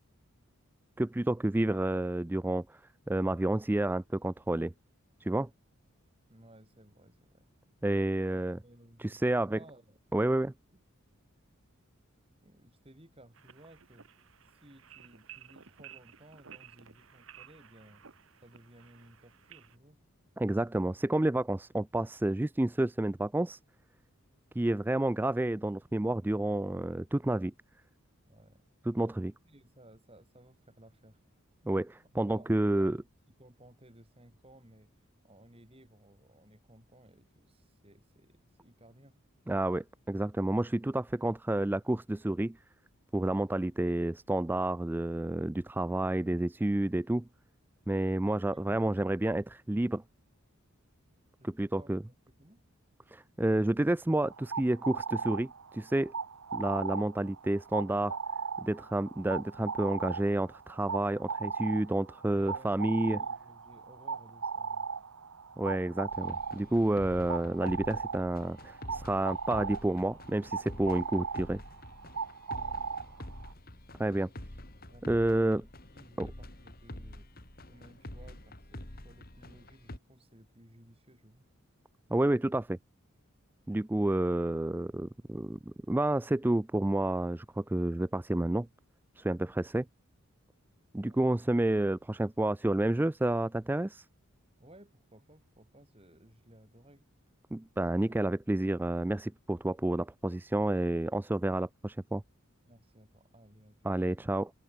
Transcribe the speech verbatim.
que plutôt que vivre euh, durant euh, ma vie entière un peu contrôlée. Tu vois? Ouais, c'est vrai, c'est vrai. Et euh, Et tu sais, tu avec... vois, Oui, oui, oui. je t'ai dit car tu vois que si tu, tu vis trop longtemps dans une vie contrôlée, eh bien, ça devient même une torture, tu vois. Exactement. C'est comme les vacances. On passe juste une seule semaine de vacances qui est vraiment gravée dans notre mémoire durant euh, toute ma vie, Ouais. toute notre vie. Et ça, ça, ça va faire l'affaire. Oui. On Pendant va, on va que... se contenter de cinq ans, mais on est libre, on on est content et tout. C'est, c'est, c'est hyper bien. Ah oui, exactement. Moi, je suis tout à fait contre euh, la course de souris pour la mentalité standard de- du travail, des études et tout. Mais moi, j'a- vraiment, j'aimerais bien être libre que Et tu plutôt que... t'organises comment? Euh, je déteste, moi, tout ce qui est course de souris. Tu sais, la, la mentalité standard d'être un, d'a- d'être un peu engagé entre travail, entre études, entre euh, Ouais, moi famille. aussi, j'ai j'ai horreur de ça, moi. Ouais, exactement. Du coup, euh, la liberté, c'est un, sera un paradis pour moi, même si c'est pour une courte durée. Très bien. Vraiment, Euh, moi aussi, je oh, partage le, le même choix car c'est quoi le plus logique, je trouve, c'est le plus judicieux, tu vois. ah oui, oui, tout à fait. Du coup, euh, euh, ben, c'est tout pour moi. Je crois que je vais partir maintenant. Je suis un peu pressé. Du coup, on se met euh, la prochaine fois sur le même jeu. Ça t'intéresse? Ouais, pourquoi pas, pourquoi pas, c'est- je l'ai adoré. Ben, nickel, avec plaisir. Euh, merci pour toi pour la proposition et on se reverra la prochaine fois. Merci à toi. Allez, à toute. Allez, ciao.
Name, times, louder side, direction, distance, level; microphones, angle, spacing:
voice 1, 1.0-2.8 3.1-4.7 5.2-5.5 7.8-8.6 9.0-9.6 10.1-10.5 20.4-23.6 24.6-27.5 28.9-29.3 31.7-33.0 39.5-42.6 43.1-47.3 47.9-50.0 51.4-52.0 53.1-56.1 56.5-58.2 58.6-63.2 65.6-71.6 74.0-74.3 75.1-75.6 76.2-76.3 82.1-82.8 83.7-88.7 89.2-89.9 90.9-94.1 97.5-102.2 103.8-104.5, right 1 dB, 10° right, 0.3 m, -30 dB
voice 2, 6.3-7.5 8.1-10.0 12.4-14.1 14.6-18.0 18.4-20.0 28.3-28.6 29.5-31.2 32.3-34.9 35.2-39.2 48.5-48.9 51.4-52.6 62.3-64.9 72.5-73.5 74.9-75.5 75.9-77.3 77.7-81.5 91.0-91.2 94.6-97.1 102.6-103.8, right 1 dB, 25° right, 5.6 m, -58 dB
sound 1, 13.3-19.7, right 9 dB, 65° right, 1.2 m, -55 dB
Cape turtle dove cooing, 54.1-73.5, right 5 dB, 85° right, 1.2 m, -38 dB
sound 2, 66.1-80.0, left 1 dB, 45° left, 3.3 m, -47 dB
head